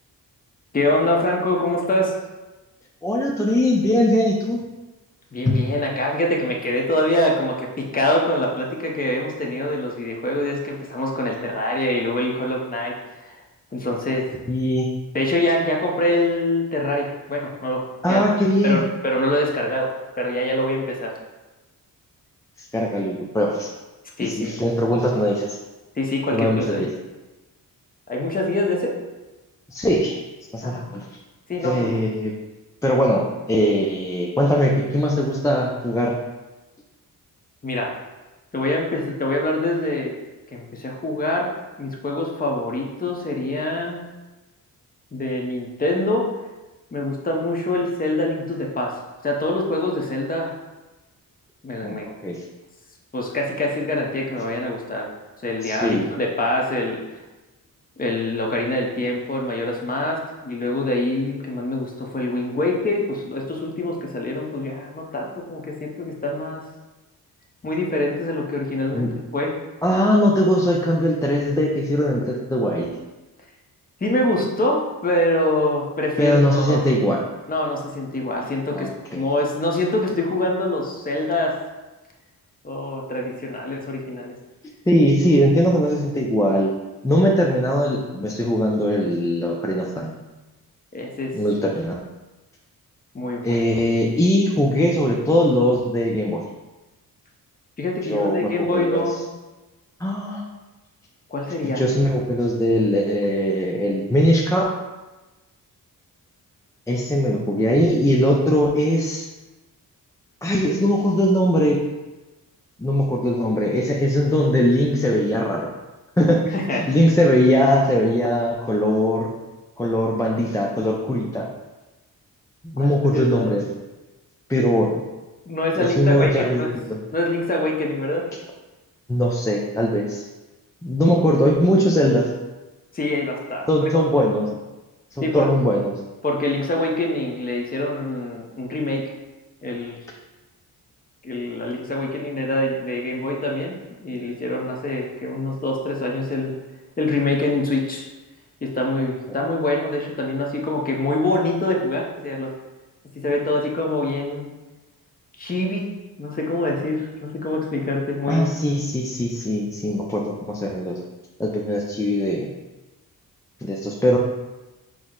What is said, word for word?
¿Qué onda, Franco? ¿Cómo estás? Hola, Torín, bien, bien, ¿y tú? Bien, bien, acá fíjate que me quedé todavía como que picado con la plática que hemos tenido de los videojuegos, ya es que empezamos con el Terraria y luego el Call of Night. Entonces, Y, de hecho ya, ya compré el Terraria, bueno, no, ah, qué ya, pero, bien. pero no lo he descargado, pero ya, ya lo voy a empezar. Descárgalo y pruebas. Y Sí, si sí, tienes preguntas, me dices. sí, sí, Tengo cualquier cosa. muchos días. ¿Hay muchas días de ese? Sí, es pasar a Sí, no. Eh, pero bueno, eh, cuéntame, ¿qué qué más te gusta jugar? Mira, te voy a empezar, te voy a hablar desde que empecé a jugar. Mis juegos favoritos serían de Nintendo. Me gusta mucho el Zelda Link to the Past. O sea, todos los juegos de Zelda, me, Ah, ok. me- pues casi casi es garantía que me vayan a gustar. O sea, el Dial Link to the Sí, Past, el, el Ocarina del Tiempo, el Majora's Mask. Y luego de ahí el que más me gustó fue el Wind Waker. Pues estos últimos que salieron, pues ya no tanto, como que siento que están más, muy diferentes de lo que originalmente Mm. fue. Ah, ¿no te gustó el cambio el tres D que hicieron en Breath of the Wild? Sí me gustó, pero Pero prefiero no se siente no. igual. No, no se siente igual. Siento que es- Ok. no es, no siento que estoy jugando los Zeldas o tradicionales, originales. Sí, sí, entiendo que no se siente igual. No me he terminado el, me estoy jugando el Ocarina of Time. Ese No lo he es terminado. muy bueno. Eh, y jugué sobre todo los de Game Boy. Fíjate que yo los Yo de me Game jugué Boy los. no. ¡Ah! ¿Cuál Yo sí sería? me jugué los del eh, el Minish Cap. Ese me lo jugué ahí. Y el otro es. Ay, es, no me acuerdo el nombre. No me acuerdo el nombre. Ese, ese es donde Link se veía raro. Link se veía, se veía color, color bandita, color curita. No me ¿Cuál sería acuerdo el nombre, entonces? pero No es a es Link's uno ya Awakening, no es, viejito. no es Link's Awakening, ¿verdad? No sé, tal vez. No me acuerdo, hay muchos Zeldas. Sí, hay bastante. Son, son buenos. Sí, Son todos por, buenos. porque Link's Awakening le hicieron un remake. El, el la Link's Awakening era de, de Game Boy también. Y le hicieron hace que unos dos tres años el, el remake en Switch. Y está muy, está muy bueno. De hecho, también así como que muy bonito de jugar. O sea, lo- así se ve todo así como bien chibi. No sé cómo decir, no sé cómo explicarte. Ah, Muy. sí, sí, sí, sí, sí, me acuerdo cómo se ven los, las primeras chibi de, de estos. Pero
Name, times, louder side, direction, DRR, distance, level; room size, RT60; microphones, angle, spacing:
voice 1, 0.7-2.1 5.3-12.9 13.2-13.4 13.7-14.3 15.1-18.2 18.6-21.1 24.2-24.6 26.0-26.8 28.1-28.9 30.6-30.8 31.5-31.9 37.6-37.9 38.5-40.1 40.5-41.5 41.8-44.0 45.1-46.3 46.9-50.5 51.6-52.0 53.1-55.1 55.4-57.0 58.0-66.6 67.6-69.5 74.0-76.8 77.5-81.5 82.6-84.3 90.9-91.4 93.1-93.6 97.8-99.2 101.3-101.8 116.5-116.9 122.8-123.5 125.5-126.7 127.1-128.3 132.9-133.8 135.2-135.5 136.2-139.0 139.6-140.0 141.2-143.7 144.0-146.5 147.0-148.1 148.6-152.5 153.2-154.5 155.4-155.9 156.2-158.4, left 1 dB, 25° left, -1 dB, 0.7 m, -24 dB
voice 2, 3.0-4.6 5.5-5.6 14.5-14.9 18.0-18.8 22.6-23.7 24.2-25.6 26.3-26.9 29.7-30.2 30.5-31.1 31.6-32.3 32.8-36.2 51.8-52.0 52.2-52.4 55.6-56.1 68.9-69.1 69.8-72.9 76.2-77.2 78.7-79.3 84.9-86.7 87.0-90.1 91.3-92.0 93.4-96.4 98.1-99.0 100.0-100.4 101.6-104.7 106.9-109.3 110.4-111.8 112.8-115.7 116.2-119.3 119.8-121.5 122.6-123.7 124.5-125.0 125.8-126.6 126.9-127.0 129.1-130.3 130.8-132.3 133.7-134.6 135.1-136.0 149.3-149.4 158.3-161.0 161.4-162.5 163.6-164.2, equal, 10° left, -2 dB, 0.3 m, -20 dB
6.1 x 2.0 x 3.7 m, 1.1 s
wide cardioid pair, 125°, 35 cm